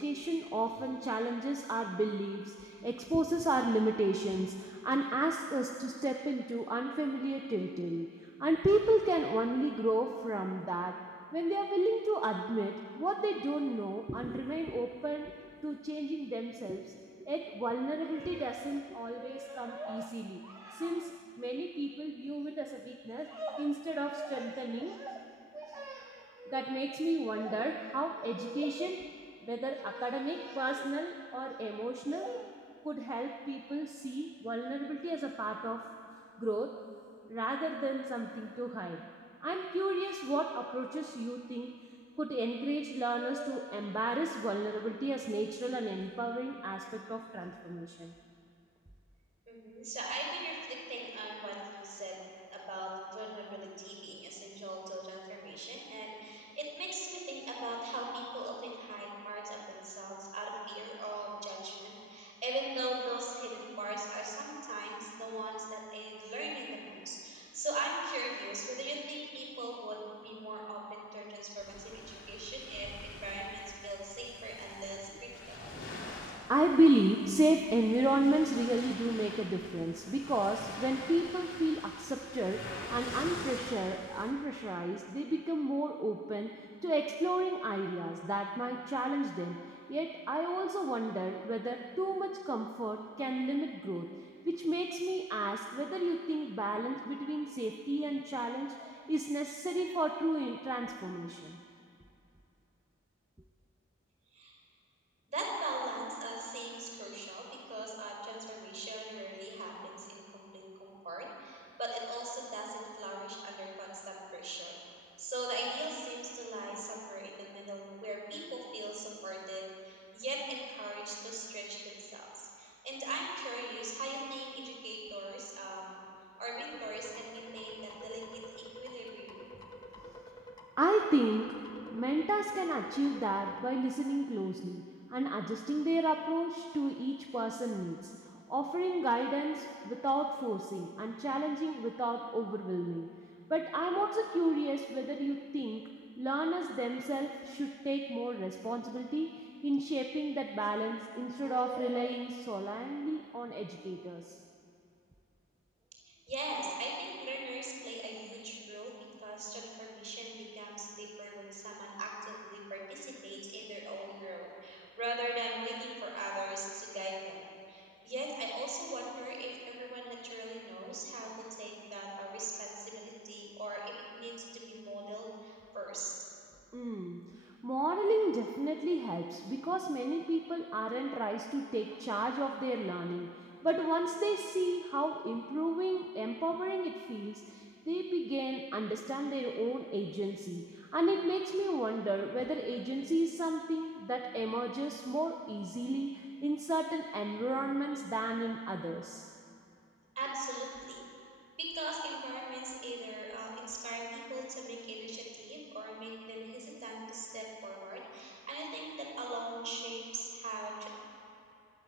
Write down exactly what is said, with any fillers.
Education often challenges our beliefs, exposes our limitations, and asks us to step into unfamiliar territory. And people can only grow from that when they are willing to admit what they don't know and remain open to changing themselves. Yet, vulnerability doesn't always come easily, since many people view it as a weakness instead of strengthening. That makes me wonder how education, whether academic, personal, or emotional, could help people see vulnerability as a part of growth rather than something to hide. I'm curious what approaches you think could encourage learners to embrace vulnerability as natural and empowering aspect of transformation. Mhm. So I've been reflecting on what you said about vulnerability being essential to transformation, and it makes me think about how people often hide parts of themselves out of fear of judgment, even though those hidden parts are sometimes the ones that need learning the most. So I'm curious whether you think people would be more open to transformative education if environments feel safer and less critical. I believe safe environments really do make a difference because when people feel accepted and unpressure, unpressurized, they become more open to exploring ideas that might challenge them. Yet, I also wonder whether too much comfort can limit growth, which makes me ask whether you think balance between safety and challenge is necessary for true in- transformation. That balance uh, seems crucial because uh, transformation rarely happens in complete comfort, but it also doesn't flourish under constant pressure. So the ideal seems to lie somewhere in the middle where people feel supported yet encouraged to stretch themselves. And I'm curious how you think educators um, or mentors can maintain that delicate equilibrium. I think mentors can achieve that by listening closely and adjusting their approach to each person's needs, offering guidance without forcing and challenging without overwhelming. But I'm also curious whether you think learners themselves should take more responsibility in shaping that balance instead of relying solely on educators. Yes, I think learners play a huge role because transformation becomes deeper when someone actively participates in their own growth rather than waiting for others to guide them. Yet, I also wonder if everyone naturally knows how to take that uh, responsibility or if it needs to be modeled first. Mm. Modeling definitely helps because many people aren't raised to take charge of their learning. But once they see how improving, empowering it feels, they begin understand their own agency. And it makes me wonder whether agency is something that emerges more easily in certain environments than in others. Absolutely. Because environments either uh, inspire people to make initiative or make them hesitant to step forward. And I think that alone shapes how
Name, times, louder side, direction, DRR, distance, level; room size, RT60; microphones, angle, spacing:
voice 1, 0.0-11.0 11.3-15.4 15.6-16.9 17.2-25.3 25.5-29.0 29.4-32.5 32.8-35.9 36.4-36.8 37.3-39.0 39.4-41.7 42.2-48.1 76.5-101.6 130.1-130.2 130.8-131.6 131.9-134.8 135.1-138.1 138.5-143.1 143.5-145.8 146.2-154.4 176.7-199.3, right 1 dB, 15° right, 3 dB, 0.7 m, -33 dB
voice 2, 49.5-52.2 52.5-75.7 104.3-104.6 105.3-114.7 115.2-126.0 126.4-129.4 156.0-167.4 167.7-171.3 171.6-176.1 200.1-201.0 201.6-210.9, right 2 dB, 35° right, 0 dB, 5.0 m, -41 dB
sound 1, 71.6-84.3, left 2 dB, 85° left, 3.9 m, -46 dB
sound 2, 126.7-133.6, left 1 dB, 20° left, 1.7 m, -50 dB
27.5 x 13.0 x 7.6 m, 2.6 s
head